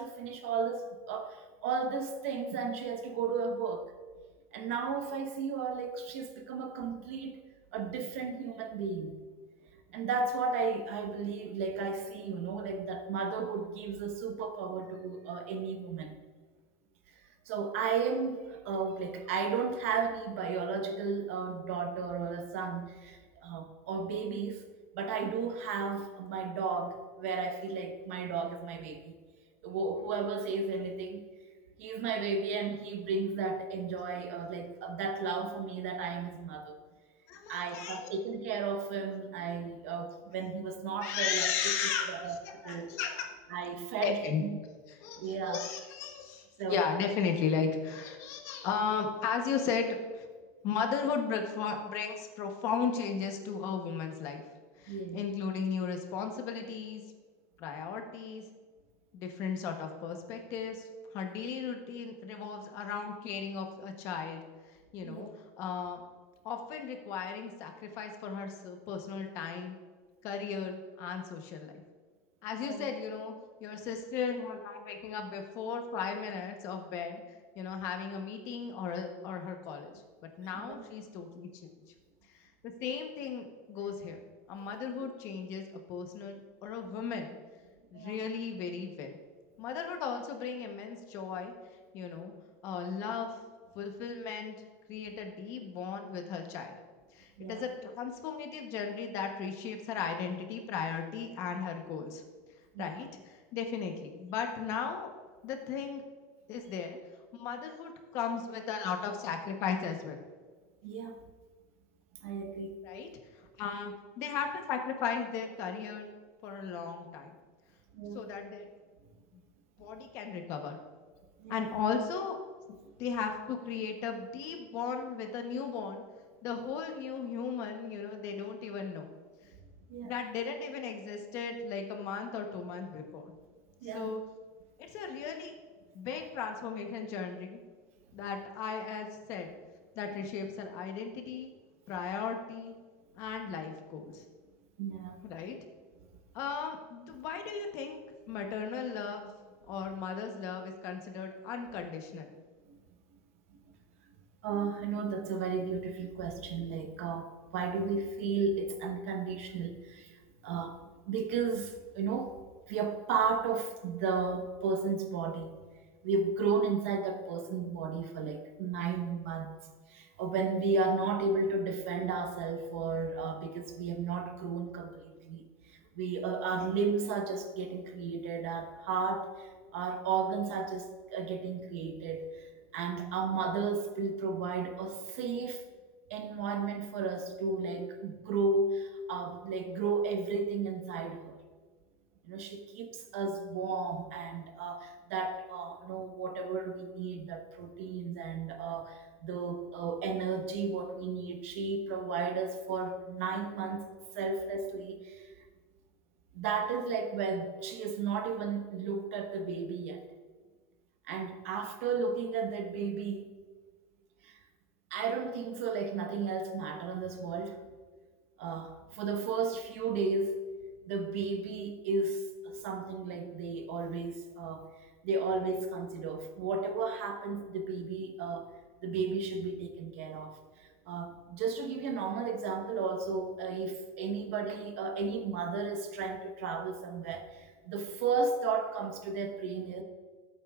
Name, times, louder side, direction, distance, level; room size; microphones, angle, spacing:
voice 1, 0.0-3.9 4.5-7.4 7.7-9.1 9.9-16.1 17.5-24.6 24.9-29.2 29.6-31.2 31.8-36.8 37.5-41.7 42.1-42.3 42.6-42.9 43.5-44.5 45.2-45.6 46.6-46.9 54.9-55.2 65.0-65.3 72.6-72.8 80.5-80.8 85.0-85.1 87.9-88.2 97.4-97.6 102.7-102.9 110.8-111.2 112.2-112.7 117.9-118.2 121.4-121.7 129.9-130.1 133.8-134.1 144.8-145.2 154.4-160.8 161.1-162.3 162.7-165.5 166.0-169.5 169.9-175.4 175.9-182.5 182.7-185.6 186.1-191.4 192.2-203.9 204.1-205.3 206.3-210.0 211.1-213.3 214.2-214.4 214.9-217.7 218.4-220.4 220.9-224.7 225.0-228.5 228.8-239.8, right 5 dB, 80° right, 1.1 m, -34 dB
voice 2, 37.3-38.0 41.0-43.3 44.0-44.4 44.9-50.3 50.6-54.4 54.8-57.0 57.6-58.4 59.1-64.4 64.9-65.3 65.6-66.0 66.4-69.8 70.2-71.7 72.4-73.3 73.6-77.2 77.6-79.9 80.4-81.7 82.8-84.2 84.5-87.4 87.9-89.1 89.6-91.5 91.9-92.3 92.6-93.3 93.7-94.5 94.9-96.7 97.1-102.2 102.8-105.1 105.4-106.0 106.5-107.0 107.3-110.2 112.8-113.1 113.6-116.1 116.4-117.3 118.1-118.7 119.3-119.4 119.8-120.8 121.5-122.4 123.0-126.0 126.4-129.1 130.0-133.2 133.9-134.2 134.8-135.5 135.9-137.6 138.1-139.5 140.0-141.5 141.9-142.7 143.2-144.2 145.2-145.6 146.3-148.0 148.3-149.3 149.7-152.3, left 6 dB, 40° left, 0.9 m, -36 dB
14.0 x 8.4 x 2.4 m
supercardioid pair, 180°, 7 cm